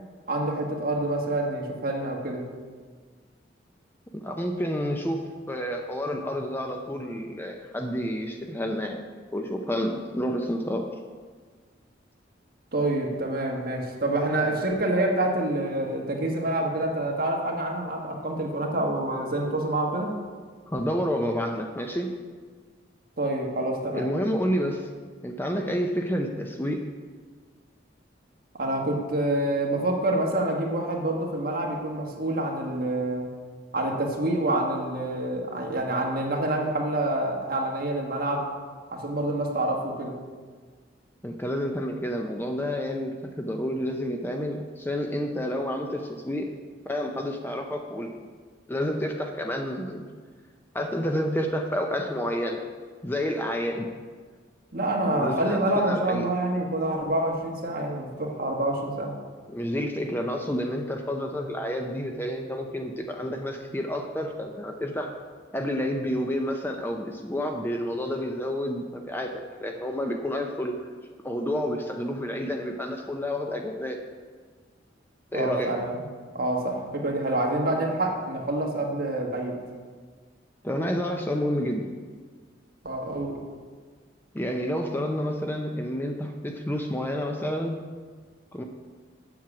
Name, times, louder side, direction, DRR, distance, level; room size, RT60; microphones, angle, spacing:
voice 1, 0.3-2.4 12.7-20.1 23.2-24.1 28.6-33.2 33.7-38.5 38.9-40.2 54.7-59.1 75.3-76.0 76.3-79.5 82.8-83.4, right 1 dB, 50° right, 0 dB, 1.4 m, -27 dB
voice 2, 4.1-9.1 9.3-10.9 20.7-22.2 23.9-24.9 25.2-26.8 41.2-46.5 46.8-48.2 48.7-50.1 50.7-52.6 53.0-53.9 55.0-56.2 59.5-65.1 65.5-70.8 71.2-74.0 75.3-75.8 80.6-81.9 84.3-87.8 88.5-88.6, equal, 10° left, 3 dB, 0.5 m, -29 dB
7.6 x 7.1 x 6.0 m, 1.5 s
head